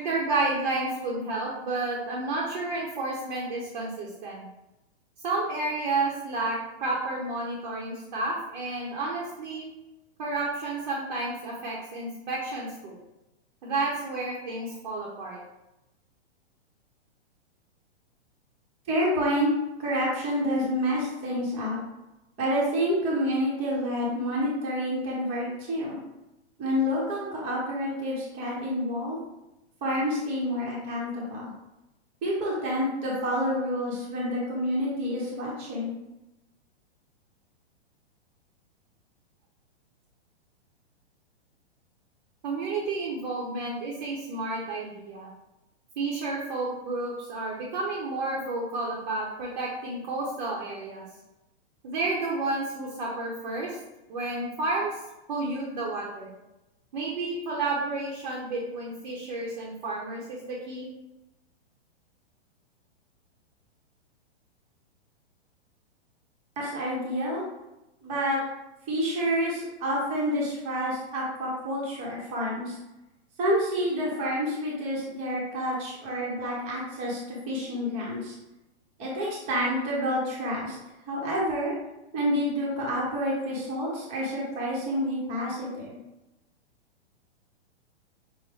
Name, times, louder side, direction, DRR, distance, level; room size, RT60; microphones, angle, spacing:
voice 1, 0.0-4.4 5.2-9.7 10.2-13.0 13.6-15.4 42.4-45.3 46.0-51.1 51.8-53.8 54.1-55.0 55.3-56.3 56.9-60.9, right 2 dB, 45° right, -4 dB, 0.9 m, -31 dB
voice 2, 18.9-19.5 19.8-21.8 22.4-26.0 26.6-29.2 29.8-31.5 32.2-35.9 66.6-67.4 68.0-68.4 68.9-72.8 73.4-78.4 79.0-80.8 81.1-81.7 82.1-86.0, equal, 20° right, -5 dB, 0.9 m, -28 dB
5.5 x 2.2 x 3.3 m, 0.94 s
hypercardioid pair, 160°, 34 cm